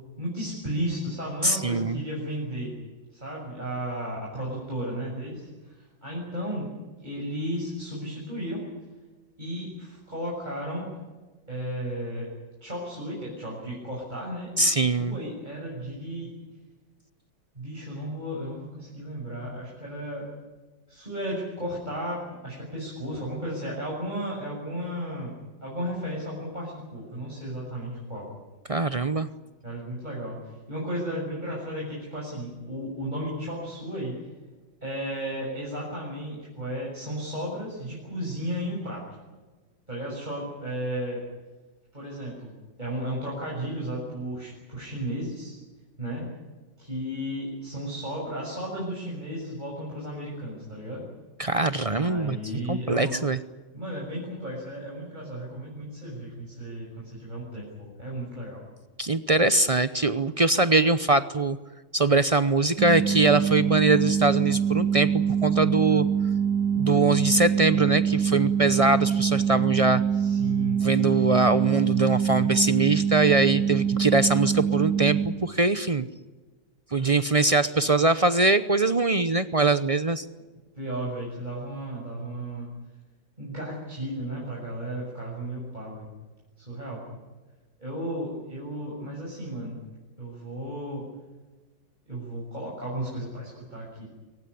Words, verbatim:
muito explícito, sabe? Não é uma coisa que Sim. iria vender, sabe? A, a produtora, né, deles. Aí então eles substituíram e f- colocaram é, chop suey, que é chop de cortar, né? E Sim. suey era de. Bicho, eu não vou, eu não vou conseguir lembrar. Acho que era. Suey era de cortar, acho que é pescoço, alguma coisa assim. É alguma, é alguma, alguma referência a alguma parte do corpo. Eu não sei exatamente qual. Caramba. Cara, muito legal. E uma curiosidade bem engraçada é que, tipo assim, o, o nome Chop Suey é exatamente, tipo, é, são sobras de cozinha em um prato. Tá ligado? Chop, é, por exemplo, é um, é um trocadilho usado por, por chineses, né? Que são sobras, as sobras dos chineses voltam para os americanos, tá ligado? Caramba, que Aí é uma. complexo, velho. Mano, é bem complexo, é, é muito engraçado. Eu recomendo muito você ver quando você, quando você tiver um tempo, pô. É muito legal. Que interessante. O que eu sabia de um fato sobre essa música é que ela foi banida dos Estados Unidos por um tempo por conta do, do onze de setembro, né? Que foi muito pesado, as pessoas estavam já Sim. vendo a- o mundo de uma forma pessimista e aí teve que tirar essa música por um tempo porque, enfim, podia influenciar as pessoas a fazer coisas ruins, né? Com elas mesmas. Pior, velho, que dava uma, dava uma, um gatilho, né, pra galera, ficava meio pavo. Surreal, pô. Eu, eu, mas assim, mano, eu vou, eu vou colocar algumas coisas pra escutar aqui.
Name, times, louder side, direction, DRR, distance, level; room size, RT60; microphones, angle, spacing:
voice 1, 0.2-2.7 3.1-6.7 7.0-8.7 9.4-10.9 11.5-12.3 12.6-16.3 17.6-20.3 20.9-25.3 25.6-28.3 29.6-34.1 34.8-39.0 39.9-41.2 41.9-42.5 42.8-45.6 46.0-46.3 46.8-51.0 51.9-53.2 53.7-58.6 70.1-70.8 80.8-82.7 83.4-86.1 86.6-87.0 87.8-89.8 90.2-91.1 92.1-94.0, equal, 25° right, -4 dB, 7.1 m, -34 dB
voice 2, 1.4-2.0 14.6-15.2 28.7-29.3 51.4-52.4 52.7-53.4 59.0-61.6 61.9-66.1 66.8-70.0 70.8-76.1 76.9-80.2, right 3 dB, 45° right, 12 dB, 0.4 m, -22 dB
sound 1, 62.8-75.3, right 8 dB, 80° right, 3.1 m, -24 dB
23.5 x 19.0 x 9.8 m, 1.2 s
omnidirectional pair, 1.9 m